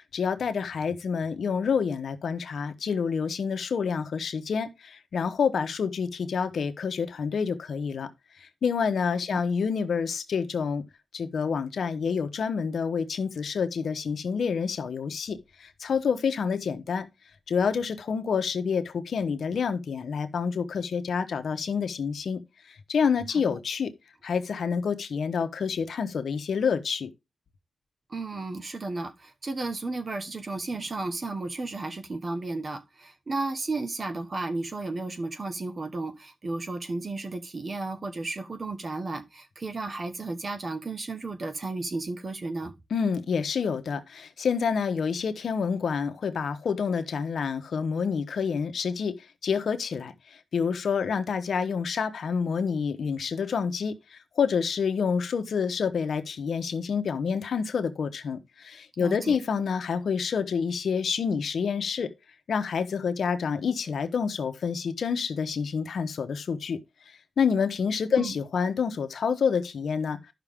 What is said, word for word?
只要带着孩子们用肉眼来观察，记录流星的数量和时间，然后把数据提交给科学团队就可以了。另外呢，像 Universe 这种这个网站也有专门的为亲子设计的行星猎人小游戏，操作非常的简单，主要就是通过识别图片里的亮点来帮助科学家找到新的行星。这样呢，既有趣，孩子还能够体验到科学探索的一些乐趣。嗯，是的呢，这个 Zooniverse 这种线上项目确实还是挺方便的。那线下的话，你说有没有什么创新活动，比如说沉浸式的体验啊，或者是互动展览，可以让孩子和家长更深入的参与行星科学呢？嗯，也是有的。现在呢，有一些天文馆会把互动的展览和模拟科研实际结合起来，比如说让大家用沙盘模拟陨石的撞击，或者是用数字设备来体验行星表面探测的过程。有的地了解。方呢，还会设置一些虚拟实验室，让孩子和家长一起来动手分析真实的行星探索的数据。那你们平时更嗯。喜欢动手操作的体验呢，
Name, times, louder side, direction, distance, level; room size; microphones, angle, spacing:
voice 1, 0.1-8.1 8.4-10.8 11.1-17.0 17.5-22.4 22.7-23.9 24.2-27.1 42.9-49.1 49.4-62.1 62.5-66.8 67.4-70.2, left 6 dB, 70° left, 1.0 m, -28 dB
voice 2, 28.1-42.7 59.0-59.4 68.2-68.3, right 3 dB, 40° right, 1.3 m, -33 dB
11.5 x 6.0 x 3.6 m
wide cardioid pair, 95°, 0 cm